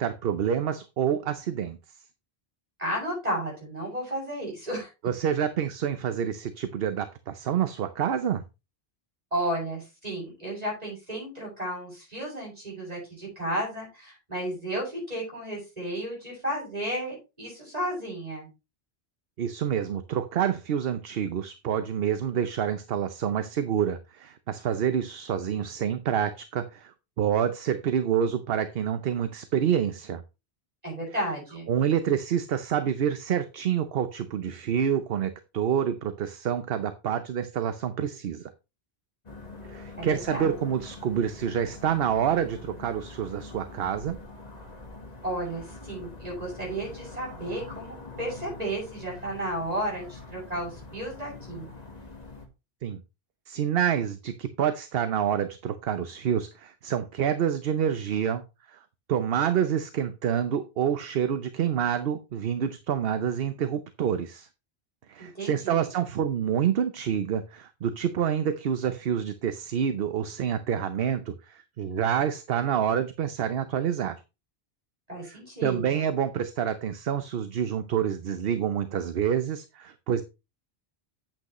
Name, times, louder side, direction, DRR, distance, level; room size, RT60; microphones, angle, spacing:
voice 1, 0.0-1.8 5.0-8.4 19.4-30.2 31.7-38.5 39.7-44.2 52.8-53.0 53.5-58.4 58.7-58.8 59.1-64.5 65.1-74.2 75.2-80.2, right 8 dB, 70° right, 10 dB, 0.9 m, -27 dB
voice 2, 2.8-4.9 9.3-18.5 30.8-31.7 40.0-40.6 45.2-51.7 65.2-65.9 75.1-76.0, right 1 dB, 40° right, -3 dB, 6.6 m, -33 dB
sound 1, 39.3-52.5, left 3 dB, 40° left, 1.6 m, -44 dB
9.0 x 7.9 x 3.0 m, 0.27 s
omnidirectional pair, 1.0 m